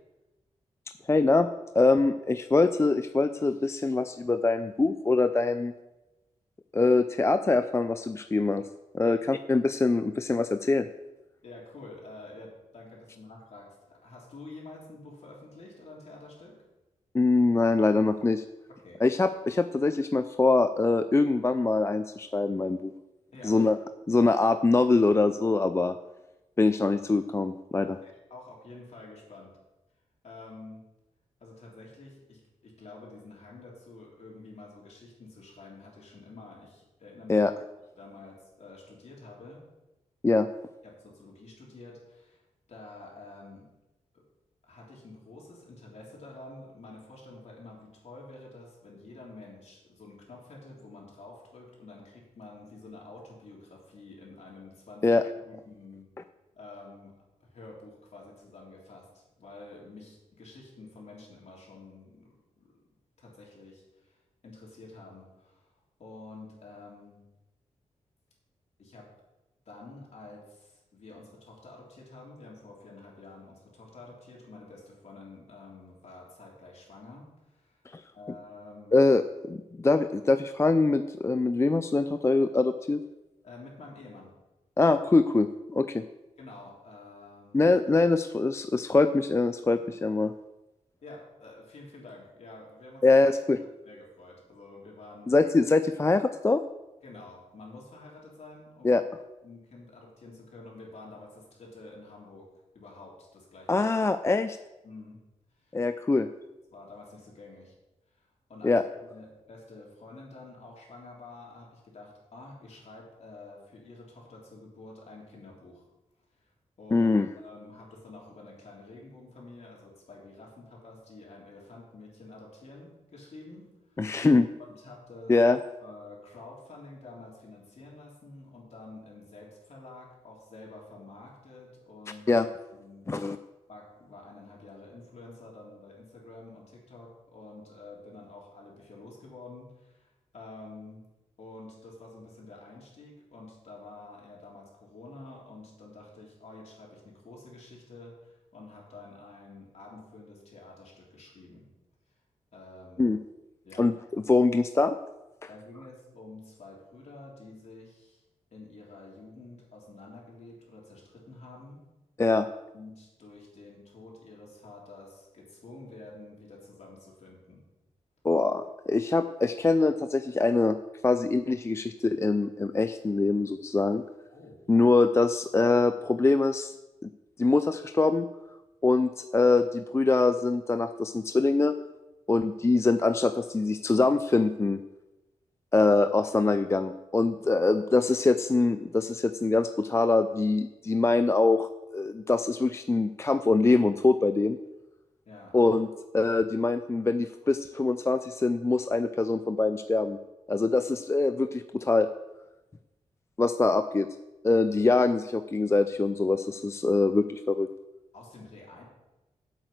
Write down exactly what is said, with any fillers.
Hey, na, ähm, ich wollte ich wollte ein bisschen was über dein Buch oder dein, äh, Theater erfahren, was du geschrieben hast. Äh, kannst du mir ein bisschen 'n bisschen was erzählen? Ja, cool. Äh, ja, danke, dass du nachfragst. Hast du jemals ein Buch veröffentlicht oder ein Theaterstück? Hm, nein, leider noch nicht. Okay. Ich habe ich habe tatsächlich mal vor, äh, irgendwann mal eins zu schreiben, mein Buch. So Ja, 'ne so 'ne Art Novel oder so, aber bin ich noch nicht zugekommen, leider. okay. Auch auf jeden Fall gespannt. Ähm, also tatsächlich, ich, ich glaube, diesen Hang dazu, irgendwie mal so Geschichten zu schreiben, hatte ich schon immer. Ich erinnere mich Ja, noch, als ich damals äh, studiert habe. ja, Ich habe Soziologie studiert. Da ähm, hatte ich ein großes Interesse daran. Meine Vorstellung war immer, wie toll wäre das, wenn jeder Mensch so einen Knopf hätte, wo man draufdrückt und dann kriegt man wie so eine Autobiografie in einem ja, zwanzig Minuten ähm, Hörbuch quasi zusammengefasst, weil mich Geschichten von Menschen immer schon tatsächlich interessiert haben. Und ähm, ich habe dann, als wir unsere Tochter adoptiert haben, wir haben vor viereinhalb Jahren unsere Tochter adoptiert und meine beste Freundin ähm, war zeitgleich schwanger. Ähm, Äh, darf darf ich fragen, mit äh, mit wem hast du deine Tochter adoptiert? äh, mit meinem Ehemann. Ah, cool, cool. Okay. Genau. Ähm, Ne, nein, es es es freut mich, äh, es freut mich immer. ja, äh, vielen, vielen Dank. Ja, wir haben uns Ja, ja, ist cool. tatsächlich sehr gefreut. Also wir waren, Seid ihr seid ihr verheiratet auch? genau, man muss verheiratet sein, um Ja. ein Kind adoptieren zu können. Und wir waren damals das dritte in Hamburg überhaupt, das gleichzeitig. Ah, echt? Mhm. Ja, cool. Das war damals nicht so gängig. Und als Ja, meine beste Freundin dann auch schwanger war, habe ich gedacht, ah, ich schreibe äh, für ihre Tochter zur Geburt ein Kinderbuch. Und mhm. ähm, habe das dann auch über eine kleine Regenbogenfamilie, also zwei Giraffenpapas, die ein Elefantenmädchen adoptieren, geschrieben. Und habe das Ja, äh, Crowdfunding damals finanzieren lassen und dann im Selbstverlag auch selber vermarktet und ja, ähm, war, war eineinhalb Jahre Influencer dann bei Instagram und TikTok und äh, bin dann auch alle Bücher losgeworden. Ähm, und das war so ein bisschen der Einstieg und da war ja damals Corona und dann dachte ich, oh, jetzt schreibe ich eine große Geschichte und habe dann ein abendfüllendes Theaterstück geschrieben. Ähm, mhm. ja, Und worum ging's da? da ging es um zwei Brüder, die sich in ihrer Jugend auseinandergelebt oder zerstritten haben Ja, und durch den Tod ihres Vaters gezwungen werden, wieder zusammenzufinden. boah, ich habe ich kenne tatsächlich eine quasi ähnliche Geschichte im im echten Leben sozusagen. Oh. Nur das, äh, Problem ist, die Mutter ist gestorben und, äh, die Brüder sind danach das sind Zwillinge und die sind, anstatt dass die sich zusammenfinden, äh, auseinandergegangen. Und äh, das ist jetzt ein, das ist jetzt ein ganz brutaler, die, die meinen auch, äh, das ist wirklich ein Kampf um Leben und Tod bei denen. Ja, Und äh, die meinten, wenn die bis fünfundzwanzig sind, muss eine Person von beiden sterben. Also das ist äh, wirklich brutal, was da abgeht. Äh, die jagen sich auch gegenseitig und sowas. Das ist äh, wirklich verrückt. aus dem Real.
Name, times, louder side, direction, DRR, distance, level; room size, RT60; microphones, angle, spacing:
voice 1, 1.1-1.5 1.7-5.7 6.7-8.6 8.9-10.9 17.1-18.4 19.0-22.9 23.4-23.8 24.1-26.0 26.6-27.9 37.3-37.5 40.2-40.5 55.0-55.2 77.9-78.0 78.9-83.0 84.8-86.0 87.5-90.3 93.0-93.6 95.3-96.6 98.8-99.0 103.7-104.6 105.7-106.3 108.6-108.8 116.9-117.3 124.0-124.5 125.3-125.6 132.3-132.5 133.1-133.4 153.0-153.2 153.8-154.0 154.3-155.0 162.2-162.5 168.2-170.8 171.0-174.0 174.7-176.7 177.0-177.1 177.4-178.3 178.8-181.8 182.3-184.8 185.7-194.6 195.5-195.9 196.1-200.2 200.5-202.1 203.4-204.1 204.4-207.7, left 3 dB, 20° left, 10 dB, 0.4 m, -24 dB
voice 2, 11.4-16.5 18.8-19.0 23.3-23.6 27.8-29.5 30.2-30.8 31.4-37.4 38.0-39.6 40.8-42.4 42.7-43.7 44.1-44.2 44.6-55.2 55.5-56.1 56.5-57.1 57.4-62.7 63.2-64.2 64.4-65.7 66.0-67.2 68.8-69.1 69.7-77.8 78.1-79.0 83.4-84.3 86.4-87.7 91.0-93.2 93.8-95.3 97.0-98.9 99.4-102.4 102.7-103.8 104.8-105.2 105.6-105.8 106.7-107.7 108.1-115.9 116.8-117.1 117.4-124.1 124.6-125.3 125.8-132.3 132.7-133.0 133.7-141.1 141.4-151.7 152.5-153.1 153.6-153.8 155.5-158.2 158.5-161.8 162.7-167.6 174.3-174.6 195.3-195.5 208.1-208.8, left 2 dB, 60° left, -3 dB, 3.7 m, -48 dB
8.2 x 6.3 x 7.8 m, 1.0 s
cardioid pair, 85°, 13 cm